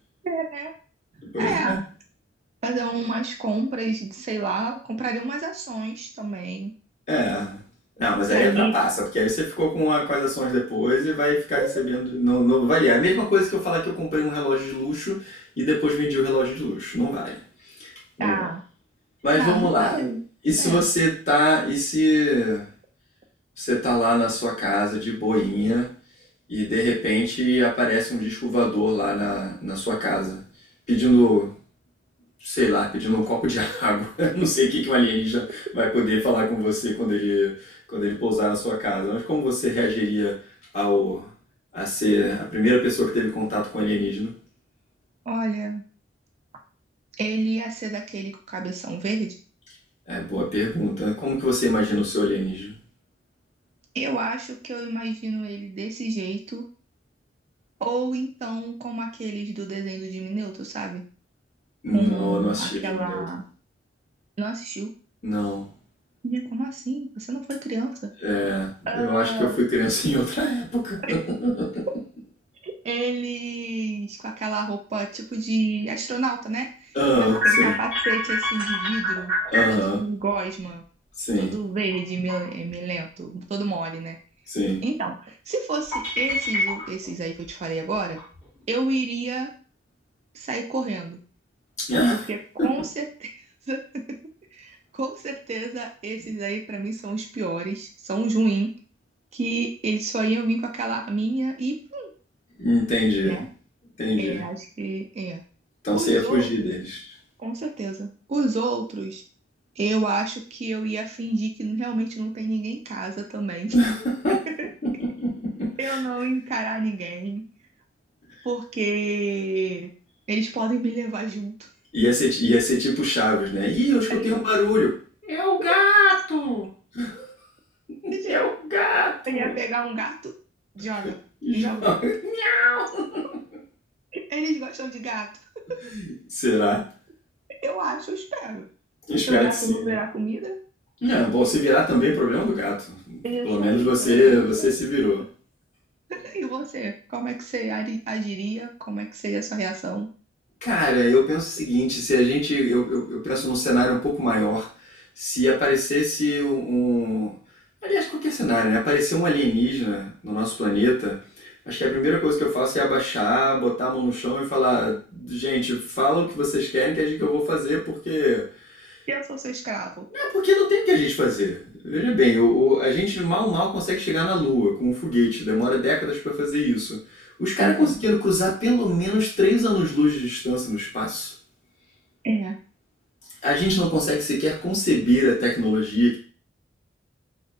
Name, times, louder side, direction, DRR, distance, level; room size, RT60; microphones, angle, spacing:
voice 1, 0.2-0.7 1.4-1.8 2.6-6.7 8.3-8.7 11.6-11.8 18.2-18.6 19.4-20.2 20.6-20.8 45.3-45.8 47.2-49.4 53.9-56.7 57.8-61.1 61.9-63.4 64.4-64.9 66.2-68.1 68.9-69.6 72.6-79.4 79.7-80.8 81.4-84.2 84.8-88.2 88.7-89.5 90.3-91.2 92.1-93.3 93.7-94.0 94.5-98.7 99.3-102.1 103.2-103.5 104.2-105.4 105.9-106.8 107.4-109.2 109.8-113.7 114.3-114.7 115.8-117.4 118.4-119.9 120.3-121.5 124.1-124.4 128.1-128.5 129.3-130.3 130.8-131.2 131.5-131.9 134.1-135.3 137.6-138.7 139.3-140.6 143.2-144.7 146.1-150.1 169.1-170.1 177.6-177.9 182.2-182.6, right 3 dB, 35° right, 4 dB, 0.3 m, -28 dB
voice 2, 1.3-1.8 7.1-7.6 8.0-8.9 9.1-17.3 17.8-17.9 18.2-18.4 19.2-20.0 20.4-22.7 23.6-25.9 26.5-30.4 30.9-31.5 32.4-40.3 40.7-41.3 41.7-44.3 50.1-52.7 61.8-63.2 65.2-65.7 68.2-71.8 76.9-77.7 79.5-80.0 81.2-81.5 84.5-84.8 91.9-92.2 92.6-92.7 102.6-103.4 104.0-104.4 105.8-107.0 113.7-114.4 114.8-116.0 121.9-124.9 125.2-126.7 126.9-127.3 128.0-129.6 131.0-131.1 131.4-133.2 133.5-133.6 135.9-136.8 139.1-139.9 141.0-143.2 143.4-145.2 150.6-154.7 155.2-157.3 157.8-168.4 170.1-177.0 177.4-181.3 183.4-186.2, left 1 dB, 40° left, -4 dB, 0.9 m, -22 dB
sound 1, 77.3-80.0 81.9-82.0 82.3-82.7 85.9-87.1 87.5-87.6 88.2-88.6, left 1 dB, 10° right, 0.9 m, -24 dB
2.6 x 2.2 x 2.3 m, 0.39 s
head